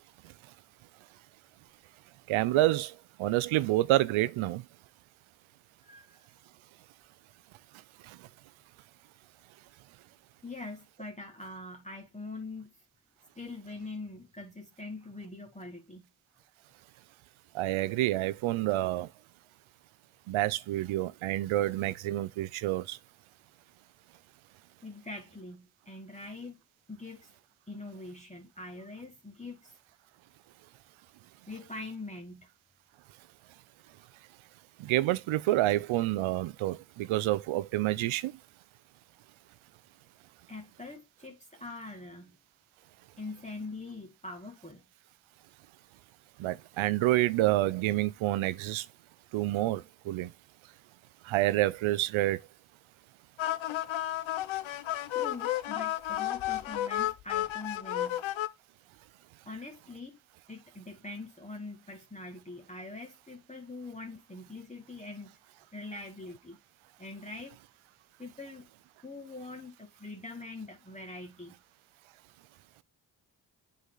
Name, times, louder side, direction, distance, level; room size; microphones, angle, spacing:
voice 1, 2.3-2.9 3.2-4.6 17.6-19.1 20.3-23.0 34.8-38.3 46.4-48.8 49.3-49.8 50.1-50.3 51.3-52.4, right 16 dB, 90° right, 0.5 m, -28 dB
voice 2, 5.8-6.2 10.4-12.8 13.3-16.1 24.8-26.6 26.9-27.3 27.7-29.7 31.5-32.5 40.5-42.4 43.2-44.8 55.1-58.2 59.4-60.2 60.5-65.4 65.7-66.6 67.0-67.5 68.2-68.6 69.0-71.6, left 2 dB, 15° left, 1.6 m, -43 dB
sound 1, 53.4-58.5, left 13 dB, 75° left, 0.7 m, -32 dB
8.1 x 4.1 x 3.8 m
supercardioid pair, 45°, 47 cm